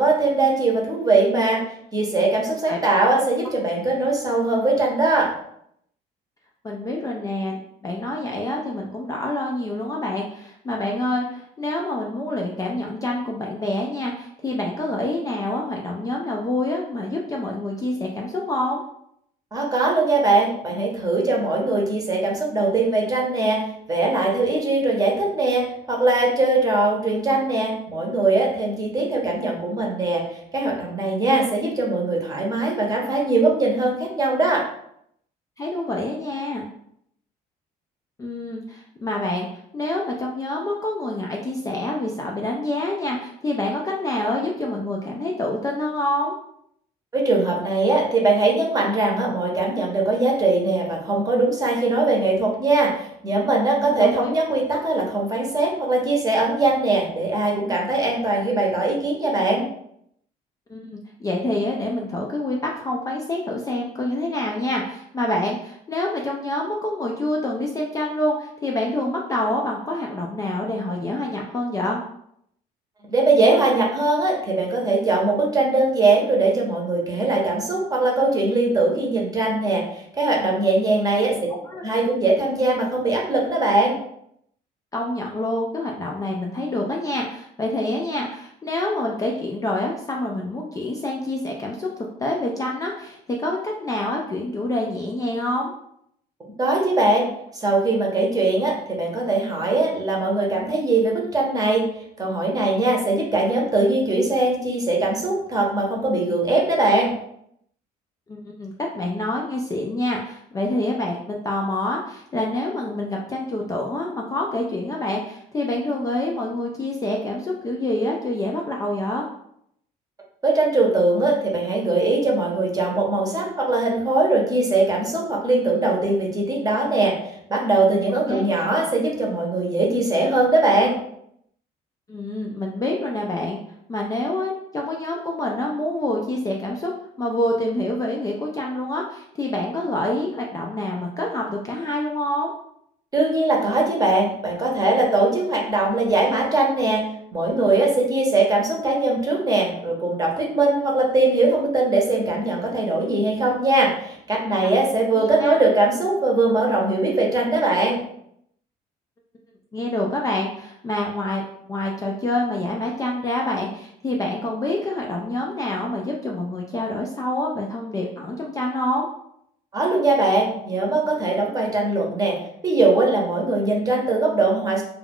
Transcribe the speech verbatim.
Có thêm đa chiều và thú vị mà. Chia sẻ cảm xúc sáng tạo á, sẽ giúp cho bạn kết nối sâu hơn với tranh đó. Mình biết rồi nè, bạn nói vậy á thì mình cũng đỡ lo nhiều luôn á bạn. Mà bạn ơi, nếu mà mình muốn luyện cảm nhận tranh cùng bạn bè á nha, thì bạn có gợi ý nào á, hoạt động nhóm nào vui á mà giúp cho mọi người chia sẻ cảm xúc không? Có, có luôn nha bạn. Bạn hãy thử cho mỗi người chia sẻ cảm xúc đầu tiên về tranh nè, vẽ lại theo ý riêng rồi giải thích nè, hoặc là chơi trò truyền tranh nè. Mỗi người á, thêm chi tiết theo cảm nhận của mình nè. Cái hoạt động này nha sẽ giúp cho mọi người thoải mái và khám phá nhiều góc nhìn hơn khác nhau đó. Thấy thú vị á nha. Ừm, mà bạn, nếu mà trong nhóm á có người ngại chia sẻ vì sợ bị đánh giá nha, thì bạn có cách nào á giúp cho mọi người cảm thấy tự tin hơn không? Với trường hợp này á, thì bạn hãy nhấn mạnh rằng á, mọi cảm nhận đều có giá trị nè và không có đúng sai khi nói về nghệ thuật nha. Nhóm mình á, có thể thống nhất quy tắc á, là không phán xét hoặc là chia sẻ ẩn danh nè, để ai cũng cảm thấy an toàn khi bày tỏ ý kiến nha bạn. Ừm, vậy thì á, để mình thử cái quy tắc không phán xét thử xem coi như thế nào nha. Mà bạn, nếu mà trong nhóm á, có người chưa từng đi xem tranh luôn, thì bạn thường bắt đầu á, bằng có hoạt động nào để họ dễ hòa nhập hơn vậy? Để mà dễ hòa nhập hơn á, thì bạn có thể chọn một bức tranh đơn giản rồi để cho mọi người kể lại cảm xúc hoặc là câu chuyện liên tưởng khi nhìn tranh nè. Cái hoạt động nhẹ nhàng này á, sẽ ai cũng dễ tham gia mà không bị áp lực đó bạn. Công nhận luôn, cái hoạt động này mình thấy được đó nha. Vậy thì á nha, nếu mà mình kể chuyện rồi á, xong rồi mình muốn chuyển sang chia sẻ cảm xúc thực tế về tranh á, thì có cái cách nào á, chuyển chủ đề nhẹ nhàng không? Có chứ bạn, sau khi mà kể chuyện á, thì bạn có thể hỏi á, là mọi người cảm thấy gì về bức tranh này. Câu hỏi này nha sẽ giúp cả nhóm tự nhiên chuyển sang chia sẻ cảm xúc thật mà không có bị gượng ép đó bạn. Ừm, cách bạn nói nghe xịn nha. Vậy thì á bạn, mình tò mò á, là nếu mà mình gặp tranh trừu tượng á, mà khó kể chuyện á bạn, thì bạn thường nghĩ mọi người chia sẻ cảm xúc kiểu gì á, cho dễ bắt đầu vậy? Với tranh trừu tượng á, thì bạn hãy gợi ý cho mọi người chọn một màu sắc hoặc là hình khối rồi chia sẻ cảm xúc hoặc liên tưởng đầu tiên về chi tiết đó nè. Bắt đầu từ những ấn tượng nhỏ á, sẽ giúp cho mọi người dễ chia sẻ hơn đó bạn. Ừm, mình biết rồi nè bạn. Mà nếu á, trong cái nhóm của mình á, muốn vừa chia sẻ cảm xúc mà vừa tìm hiểu về ý nghĩa của tranh luôn á, thì bạn có gợi ý hoạt động nào mà kết hợp được cả hai luôn không? Đương nhiên là có chứ bạn, bạn có thể là tổ chức hoạt động là giải mã tranh nè. Mỗi người á, sẽ chia sẻ cảm xúc cá nhân trước nè, rồi cùng đọc thuyết minh hoặc là tìm hiểu thông tin để xem cảm nhận có thay đổi gì hay không nha. Cách này á, sẽ vừa kết nối được cảm xúc và vừa mở rộng hiểu biết về tranh đó bạn. Nghe được các bạn. Mà ngoài ngoài trò chơi mà giải mã tranh ra bạn, thì bạn còn biết cái hoạt động nhóm nào mà giúp cho mọi người trao đổi sâu á, về thông điệp ẩn trong tranh không? Có luôn nha bạn, nhóm á, có thể đóng vai tranh luận nè. Ví dụ á, là mỗi người nhìn tranh từ góc độ họa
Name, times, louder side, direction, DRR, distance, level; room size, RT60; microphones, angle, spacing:
voice 1, 0.0-1.6 1.9-5.3 19.5-23.6 23.9-34.7 47.1-59.7 73.1-81.4 81.8-84.0 96.6-97.3 97.5-107.1 120.4-131.0 143.1-158.0 169.7-172.4 172.6-174.8, right 2 dB, 20° right, -1 dB, 0.8 m, -21 dB
voice 2, 6.6-18.8 35.6-36.7 38.2-46.3 53.8-54.3 60.7-72.0 81.7-81.8 84.9-91.9 92.2-95.7 108.3-119.3 128.3-128.5 132.1-133.6 133.9-136.9 137.2-142.5 155.1-155.6 159.7-169.1, left 1 dB, 20° left, -1 dB, 0.3 m, -27 dB
2.3 x 2.2 x 3.4 m, 0.72 s
cardioid pair, 110°, 17 cm